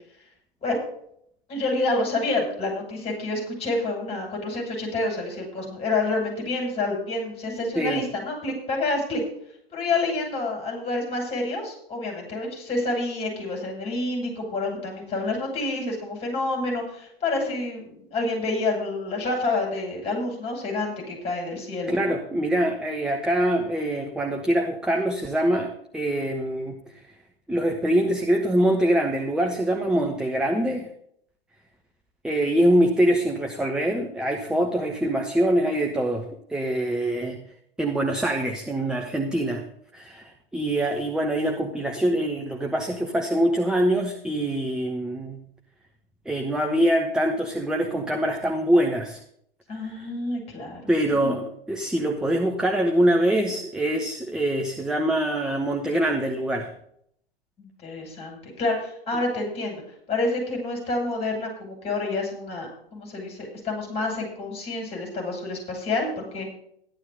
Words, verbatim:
Bueno, en realidad lo sabía, la noticia que yo escuché fue una cuatrocientos ochenta euros, decía el costo, era realmente bien, bien sensacionalista, sí. ¿no? Clic, pagas, clic. Pero ya leyendo a lugares más serios, obviamente, ¿no? Se sabía que iba a ser en el Índico, por algo también estaban las noticias como fenómeno, para si alguien veía la ráfaga de la luz, ¿no? Cegante que cae del cielo. Claro, mira, eh, acá eh, cuando quieras buscarlo se llama eh, Los Expedientes Secretos de Monte Grande. El lugar se llama Monte Grande eh, y es un misterio sin resolver. Hay fotos, hay filmaciones, hay de todo. Eh, en Buenos Aires, en Argentina. Y, y bueno, hay una compilación, eh, lo que pasa es que fue hace muchos años y eh, no había tantos celulares con cámaras tan buenas. Ah, claro. Pero si lo podés buscar alguna vez, es, eh, se llama Monte Grande el lugar. Interesante. Claro, ahora te entiendo. Parece que no es tan moderna como que ahora ya es una, ¿cómo se dice? Estamos más en conciencia de esta basura espacial, porque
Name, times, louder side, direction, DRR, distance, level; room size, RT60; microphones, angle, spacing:
voice 1, 1.5-9.2 9.7-22.1 49.7-50.8 51.2-51.4 57.6-59.8 60.1-66.5, left 2 dB, 20° left, 0 dB, 6.7 m, -28 dB
voice 2, 21.9-27.0 27.5-30.9 32.2-37.4 37.8-39.6 39.9-45.4 46.2-49.2 49.8-50.0 50.9-56.7, right 1 dB, ahead, 3 dB, 1.0 m, -24 dB
13.5 x 11.5 x 3.9 m, 0.68 s
figure-of-eight pair, 100°, 30 cm